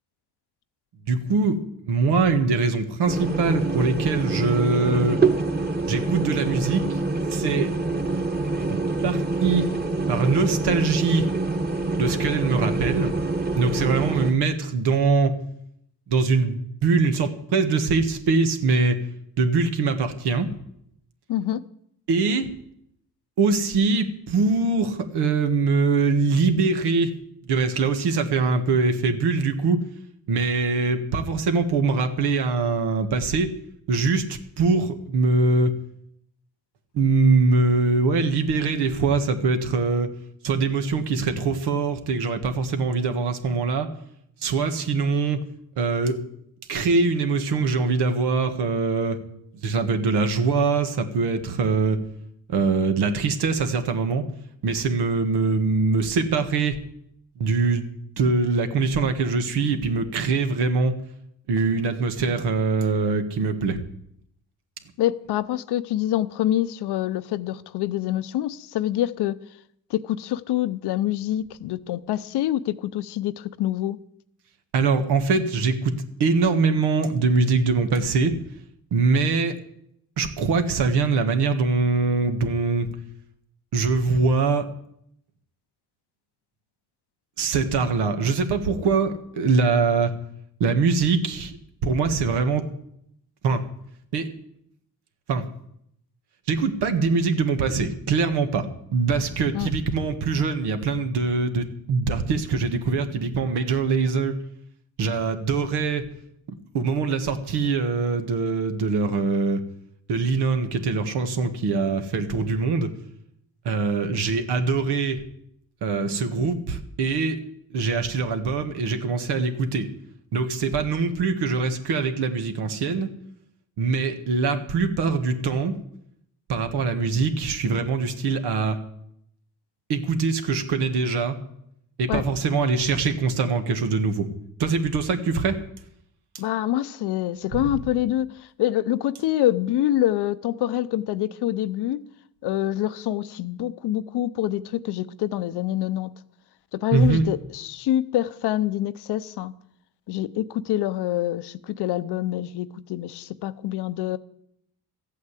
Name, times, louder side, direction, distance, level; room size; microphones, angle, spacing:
voice 1, 1.1-1.6 1.8-5.2 5.9-6.9 7.3-7.7 8.7-9.7 10.1-11.3 12.0-13.1 13.6-15.3 16.1-19.0 19.4-20.5 22.1-22.5 23.4-27.1 27.5-29.8 30.3-33.5 33.9-35.7 36.9-40.1 40.4-43.9 44.4-45.4 45.8-46.2 46.7-49.2 49.6-52.0 52.5-54.2 54.6-56.8 57.4-60.9 61.5-63.8 74.7-75.9 76.2-78.3 78.9-79.5 80.2-82.9 83.7-84.7 87.4-90.1 90.6-91.6 91.8-92.6 93.4-93.6 94.1-94.3 95.3-95.5 96.5-104.4 105.0-106.0 106.7-109.6 110.1-112.9 113.6-115.2 115.8-117.4 117.7-119.9 120.3-123.1 123.8-125.8 126.5-128.8 129.9-131.4 132.0-134.3 134.6-135.6 137.5-137.6 146.9-147.2, right 4 dB, 90° right, 1.6 m, -23 dB
sound 1, 3.1-14.3, right 3 dB, 25° right, 1.6 m, -26 dB
voice 2, 21.3-21.6 65.0-69.4 69.9-74.0 99.5-99.7 132.1-132.3 136.4-142.0 142.4-146.1 146.7-149.5 150.1-154.2, left 13 dB, 85° left, 0.7 m, -26 dB
13.5 x 8.5 x 8.2 m
cardioid pair, 80°, 39 cm